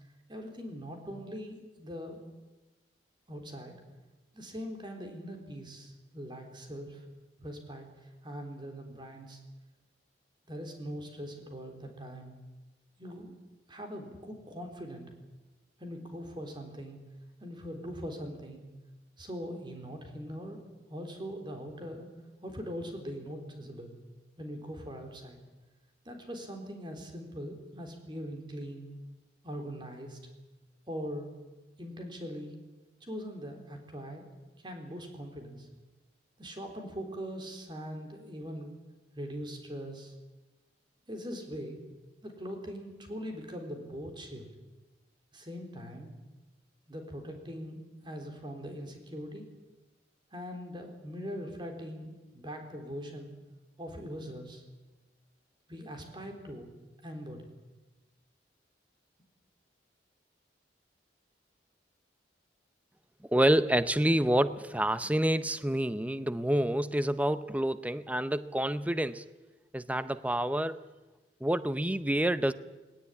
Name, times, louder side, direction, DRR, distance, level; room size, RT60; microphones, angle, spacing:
voice 1, 0.3-2.2 3.3-3.7 4.3-7.0 7.4-9.4 10.5-12.3 13.0-13.3 13.7-15.1 15.8-17.0 17.4-18.6 19.2-20.6 20.9-22.1 22.4-23.9 24.4-25.4 26.0-28.9 29.4-30.2 30.9-31.3 31.8-32.5 33.0-34.3 34.6-35.7 36.4-38.8 39.1-40.1 41.1-41.8 42.2-44.5 45.3-46.1 46.9-49.5 50.3-53.3 53.8-54.6 55.7-56.7 57.0-57.5, equal, 25° right, 4 dB, 3.8 m, -41 dB
voice 2, 63.3-69.2 69.7-70.8 71.4-72.5, right 1 dB, 10° right, 14 dB, 0.7 m, -28 dB
19.0 x 18.5 x 9.9 m, 1.2 s
head